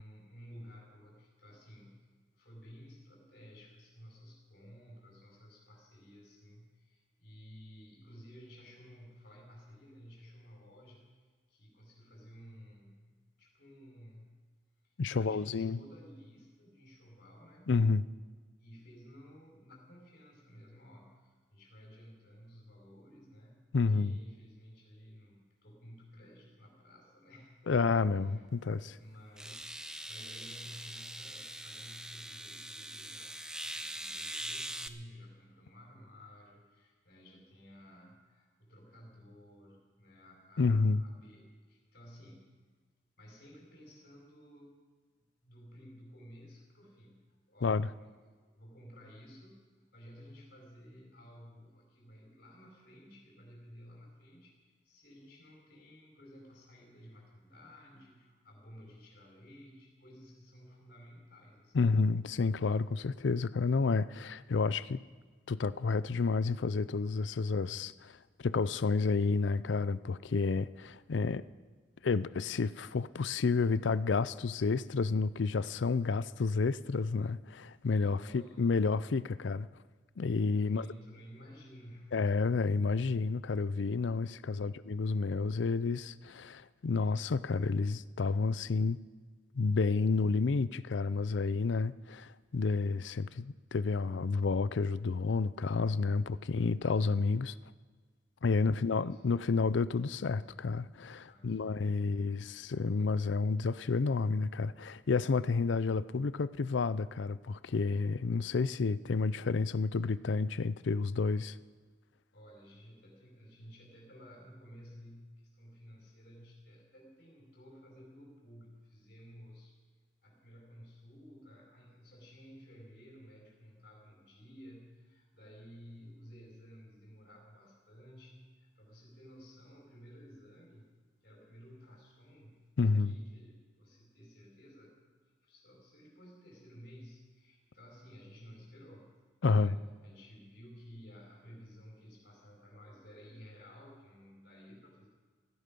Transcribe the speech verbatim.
um lugar para o outro. Então, assim, foi bem estratégico, assim, nossas compras, nossas parcerias, assim. E, inclusive, a gente achou, um, por falar em parceria, né, a gente achou uma loja que conseguiu fazer um, tipo um, ela fez Enxovalzinho. toda a lista de enxoval, né, Uhum. e fez no, na confiança mesmo, ó, a gente vai adiantando os valores, né, porque, Uhum. infelizmente, ali não tô com muito crédito na praça, né, Ah, meu, acontece. mas vai dando na confiança, fazendo os pedidos ali, falei, pô, já compramos um brinquedinho, já compramos um armário, né, já tem a, o trocador, né, a, a Uhum. B. Então, assim, mas sempre pensando do, pri- do começo pro fim. Ó, Claro. não- vou comprar isso, não adianta a gente fazer algo que vai lá na frente, vai depender lá na frente, se a gente não tem, por exemplo, a saída de maternidade, a bomba de tirar leite, coisas que são fundamentais, assim. Uhum. Sim, claro, com certeza, cara. Não é. Eu acho que tu tá correto demais em fazer todas essas as precauções aí, né, cara? Porque é, é, se for possível evitar gastos extras no que já são gastos extras, né? Melhor fica, Aham. melhor fica, cara. E, mas Nem, tu nem imagina. é, velho, imagino, cara, eu vi, não, esse casal de amigos meus, eles, nossa, cara, eles estavam assim, bem no limite, cara, mas aí, né, de- sempre teve a avó que ajudou, no caso, né, um pouquinho e tal, os amigos, e aí no Sim, final, no sim. final deu tudo certo, cara, Ah, que bom. mas, mas é um desafio enorme, né, cara, e essa maternidade, ela é pública ou é privada, cara, porque não sei se tem uma diferença muito gritante entre os dois. Olha, a gente até, ten- a gente até pela, no começo ali, questão financeira, a gente até, até tentou fazer pelo público. Fizemos a primeira consulta, aí só tinha um enfermeiro, o médico não estava no dia, daí os exames demoravam bastante. Para você ter noção, o primeiro exame, que era o primeiro ultrassom, que, Uhum. que você ter certeza, só saiu depois do terceiro mês. Então, assim, a gente não esperou, né? Aham. A gente viu que a, a previsão que eles passaram para nós era irreal, que não daria para fazer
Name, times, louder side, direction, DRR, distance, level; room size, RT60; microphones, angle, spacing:
voice 1, 0.0-2.1 2.3-14.4 14.8-17.8 18.6-28.4 28.9-42.6 43.2-44.8 45.4-49.6 49.9-61.9 78.2-78.7 80.6-82.9 84.4-84.8 98.7-99.5 101.2-102.3 112.3-119.7 120.2-130.9 131.2-135.1 135.4-139.2 139.5-145.1, equal, 55° left, -4 dB, 4.7 m, -54 dB
voice 2, 15.0-15.8 17.7-18.0 23.7-24.1 27.7-29.0 40.6-41.0 47.6-47.9 61.7-65.0 65.5-71.4 72.0-79.7 80.2-80.9 82.1-89.0 89.5-97.5 98.4-111.6 132.8-133.1 139.4-139.7, left 4 dB, 70° left, 17 dB, 0.5 m, -30 dB
sound 1, 28.5-28.6 29.4-34.9, right 1 dB, 5° right, 0.6 m, -42 dB
17.0 x 15.0 x 5.4 m, 1.5 s
head